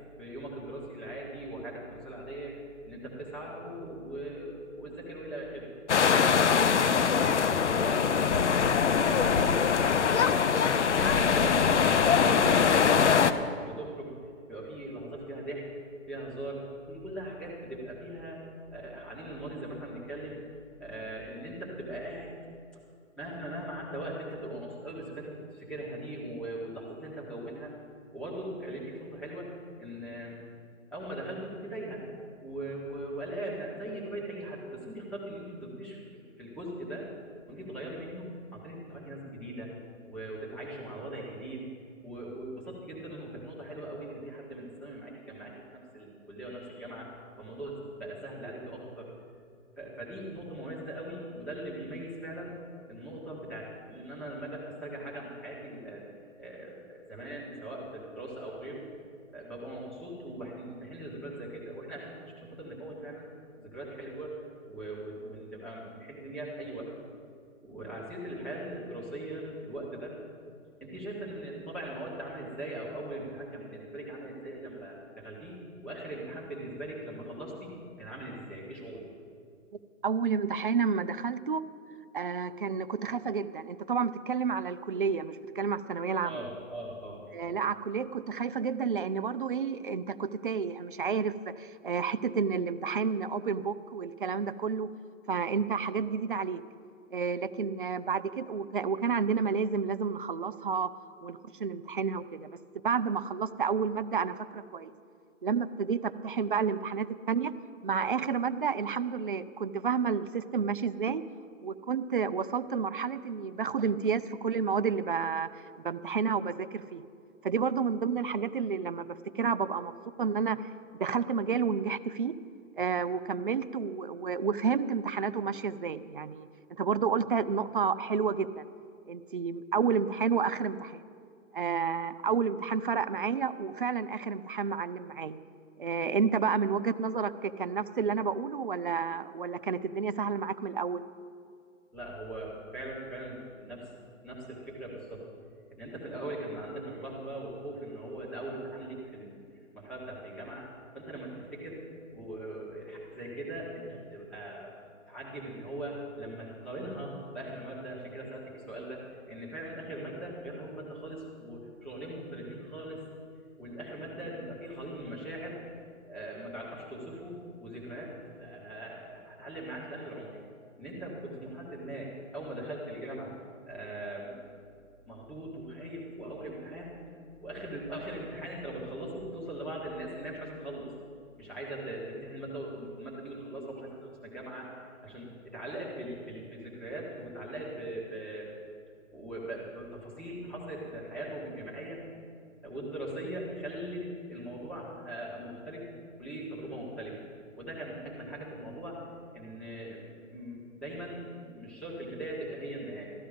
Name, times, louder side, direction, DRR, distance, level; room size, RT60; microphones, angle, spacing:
voice 1, 0.2-2.5 2.8-5.7 6.0-9.5 10.0-10.4 10.9-14.1 14.5-15.6 16.1-18.4 18.7-20.4 20.8-22.3 23.2-27.7 28.1-30.4 30.9-32.0 32.4-37.1 37.5-39.7 40.1-41.6 42.0-49.1 49.8-52.5 52.9-56.0 56.4-58.9 59.3-63.3 63.6-64.3 64.6-66.8 67.6-70.1 70.8-77.7 78.0-79.0 86.2-87.2 141.9-143.9 144.2-145.2 145.7-149.4 149.7-150.7 150.9-151.8 152.1-163.0 163.6-165.6 166.1-168.1 168.4-170.4 170.8-173.3 173.6-174.5 175.0-177.0 177.4-180.9 181.4-188.5 189.1-192.0 192.6-195.8 196.2-197.2 197.6-199.1 199.3-203.1, right 1 dB, ahead, -6 dB, 1.5 m, -40 dB
sound 1, 5.9-13.3, left 6 dB, 60° left, 0.7 m, -23 dB
voice 2, 80.0-81.7 82.1-86.4 87.3-94.9 95.3-96.6 97.1-100.9 101.2-102.5 102.8-104.9 105.4-107.5 107.8-111.2 111.6-115.5 115.8-117.0 117.4-119.9 120.2-120.6 121.0-122.4 122.8-128.6 129.1-131.0 131.5-135.4 135.8-141.0, right 6 dB, 45° right, 12 dB, 0.4 m, -30 dB
14.0 x 12.5 x 5.1 m, 2.3 s
hypercardioid pair, 160°, 40 cm